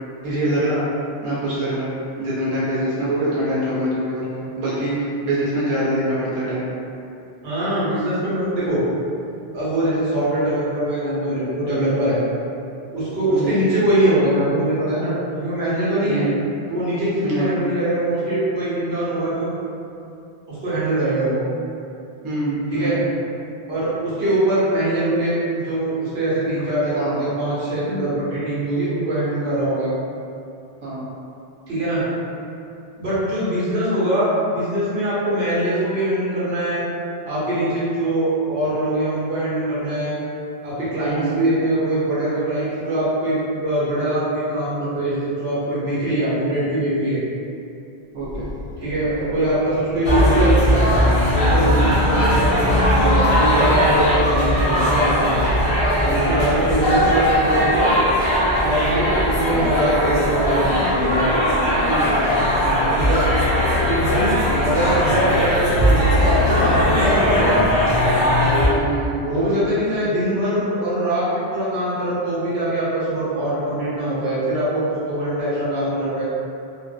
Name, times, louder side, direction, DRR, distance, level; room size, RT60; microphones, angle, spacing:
voice 1, 0.2-0.8 1.2-1.9 2.2-6.7 13.3-13.5 16.1-16.4 17.2-17.5 22.2-23.1 26.9-27.2 30.8-31.0 41.0-41.4 48.1-48.5 51.7-52.0 56.1-56.4 61.9-63.0 64.5-64.8 68.7-69.6, right 1 dB, 35° right, -10 dB, 0.6 m, -25 dB
voice 2, 7.4-8.8 9.5-12.2 12.9-16.3 16.7-19.5 20.5-21.4 22.7-23.0 23.7-25.4 25.6-29.9 31.7-32.0 33.0-36.8 37.3-40.2 40.6-47.2 48.8-50.6 51.3-55.3 56.0-57.9 58.5-61.4 62.9-63.3 63.8-67.7 69.2-76.2, right 1 dB, 90° right, -11 dB, 1.1 m, -22 dB
sound 1, 48.1-55.4, equal, 70° left, 0.8 m, -36 dB
sound 2, 50.0-68.7, left 1 dB, 35° left, 0.5 m, -18 dB
2.5 x 2.0 x 2.4 m, 2.6 s
omnidirectional pair, 1.0 m